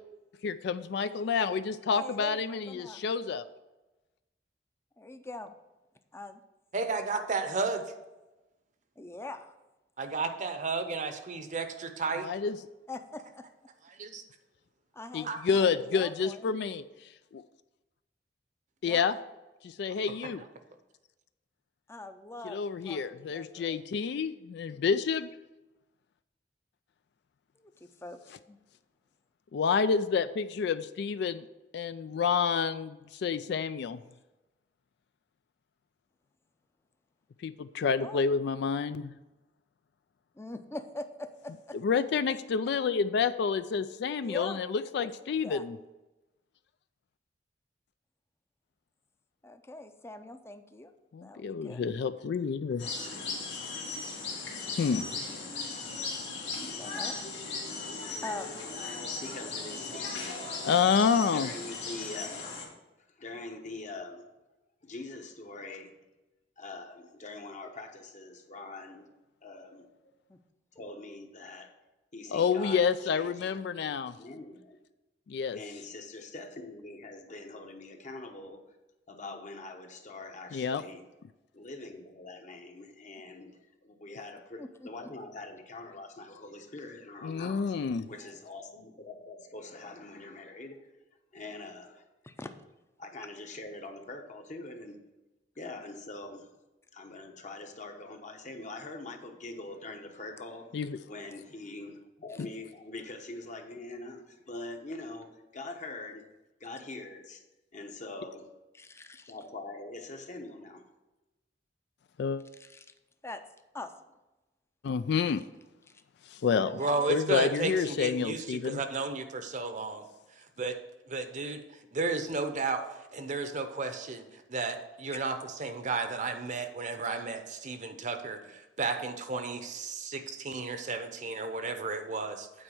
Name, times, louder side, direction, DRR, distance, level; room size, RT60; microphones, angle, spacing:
voice 1, 0.4-3.4 12.2-12.6 15.1-16.8 17.3-17.4 18.8-19.2 19.6-20.4 22.4-25.3 29.5-31.5 31.7-34.0 37.4-39.2 41.8-45.8 51.1-52.9 54.8-55.1 60.6-61.5 72.3-74.2 75.3-75.6 80.5-80.8 87.2-88.1 100.7-101.0 112.2-112.4 114.8-115.4 116.3-116.8 117.1-118.8, left 6 dB, 65° left, 12 dB, 0.3 m, -29 dB
voice 2, 1.9-3.0 5.0-5.5 6.1-6.4 9.0-9.5 12.9-13.5 14.9-16.6 18.8-19.0 21.9-23.8 27.6-28.6 38.0-38.2 40.3-41.8 44.2-44.6 45.0-45.6 49.4-50.9 51.2-51.9 56.6-57.2 58.2-58.6 70.3-70.4 84.6-84.9 92.2-92.5 108.7-109.3 112.6-112.9 113.2-113.4 113.7-113.9 116.6-117.1 125.1-125.2, left 2 dB, 15° left, 8 dB, 0.5 m, -43 dB
voice 3, 6.7-7.9 10.0-12.3 14.0-14.2 15.2-15.4 116.8-120.0 120.4-120.7 121.1-121.6 121.9-122.8 123.1-132.6, right 3 dB, 45° right, 8 dB, 0.8 m, -33 dB
sound 1, 52.8-62.6, left 4 dB, 85° left, 2.2 m, -37 dB
voice 4, 58.9-60.6 61.3-62.5 63.0-64.3 64.8-65.9 66.6-69.1 69.4-70.1 70.8-71.7 72.1-73.9 74.2-74.8 75.5-78.6 79.1-81.1 81.5-87.7 88.1-90.9 91.3-92.0 93.0-95.0 95.6-96.5 96.9-100.7 101.1-106.2 106.6-107.4 107.7-108.5 109.3-110.8, left 2 dB, 40° left, 4 dB, 1.0 m, -44 dB
8.8 x 4.5 x 6.4 m, 1.0 s
head